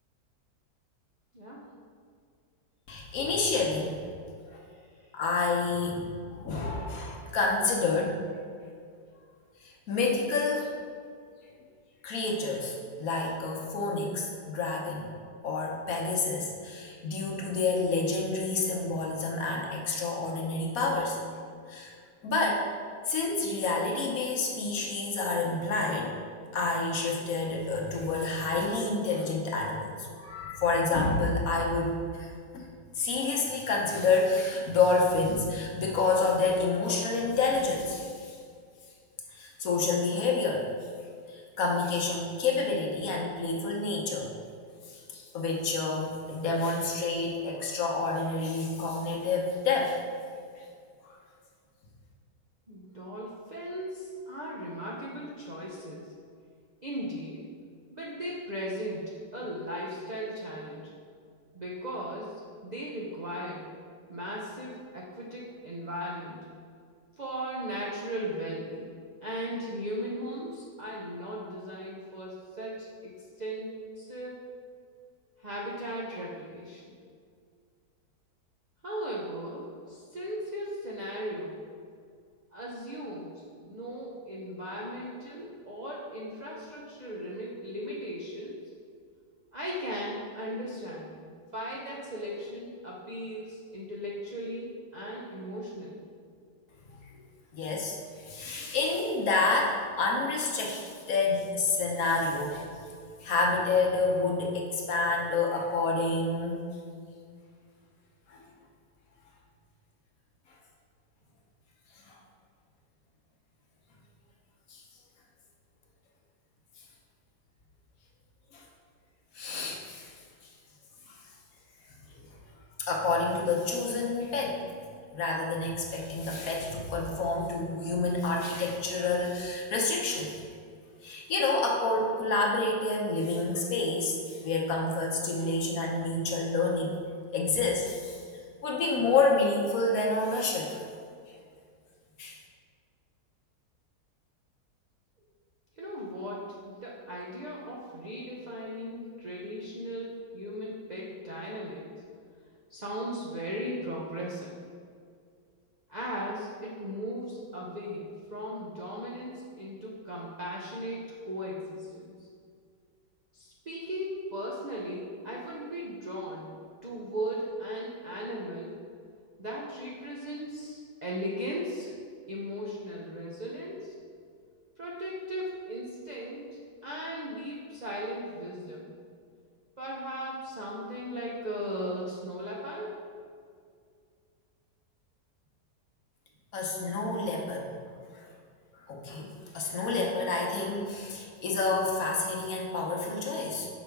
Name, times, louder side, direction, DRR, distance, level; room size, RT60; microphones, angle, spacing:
voice 1, 2.9-4.0 4.5-4.6 5.1-8.2 9.6-10.7 12.0-15.1 15.4-21.2 21.7-22.0 22.2-22.6 23.1-26.1 26.5-32.3 32.5-32.7 32.9-38.4 39.3-40.7 41.3-44.3 44.9-50.0 51.0-51.1 97.1-97.2 97.5-102.7 103.2-106.6 108.3-108.4 112.0-112.2 114.7-114.8 118.5-118.6 119.3-120.1 122.9-124.6 125.1-130.4 131.0-136.9 137.3-138.2 138.6-140.8 142.2-142.4 186.5-187.7 188.9-193.7, left 3 dB, 60° left, -1 dB, 1.2 m, -29 dB
voice 2, 52.7-56.1 56.8-57.5 57.9-60.9 61.5-63.7 64.1-66.4 67.2-68.9 69.2-74.4 75.4-77.0 78.8-81.6 82.5-83.3 83.6-88.7 89.5-96.0 145.8-151.9 152.7-154.5 155.9-162.1 163.3-166.5 166.8-168.8 169.4-172.0 172.3-173.9 174.8-178.9 179.8-183.0, equal, 70° right, -5 dB, 0.4 m, -37 dB
6.1 x 5.0 x 3.4 m, 2.2 s
omnidirectional pair, 1.8 m